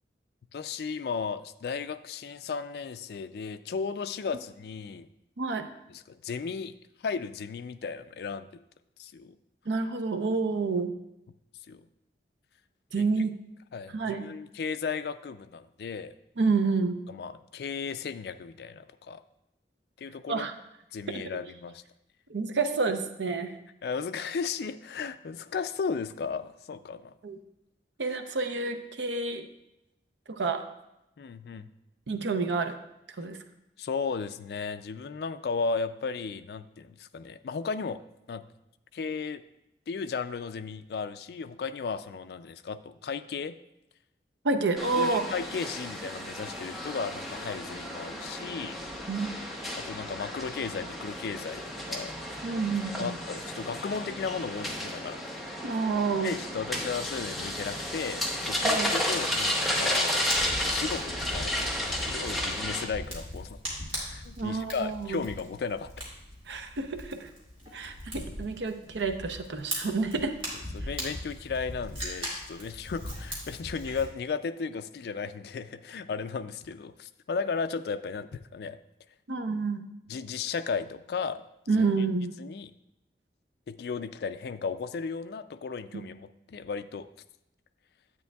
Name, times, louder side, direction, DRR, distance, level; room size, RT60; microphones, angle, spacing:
voice 1, 0.5-5.1 5.9-6.7 7.0-8.5 9.0-9.4 11.7-11.8 13.0-13.1 13.7-16.1 17.1-19.2 20.0-20.5 20.9-21.8 23.8-27.1 31.2-31.7 33.8-38.0 38.3-38.4 38.9-39.4 39.9-43.6 45.0-48.8 49.8-51.6 51.9-52.1 53.0-55.2 56.2-63.6 63.9-66.0 70.7-78.8 80.1-81.4 81.8-81.9 82.4-82.7 83.7-87.1, left 5 dB, 65° left, 11 dB, 0.3 m, -35 dB
voice 2, 9.7-10.9 12.9-13.4 13.9-14.2 16.4-17.0 20.3-20.5 21.1-21.2 22.3-23.6 27.2-27.4 28.0-29.5 30.3-30.7 32.1-32.8 33.2-33.4 44.4-45.2 49.1-49.3 52.4-53.2 55.6-56.4 58.7-58.9 64.4-65.2 66.5-67.3 67.7-70.3 79.3-79.8 81.7-82.3 85.9-86.0, right 4 dB, 90° right, 8 dB, 0.6 m, -29 dB
sound 1, 44.8-62.8, left 1 dB, ahead, 0.8 m, -32 dB
Fire, 60.3-74.1, equal, 30° right, 2.0 m, -40 dB
9.6 x 8.2 x 2.3 m, 0.87 s
head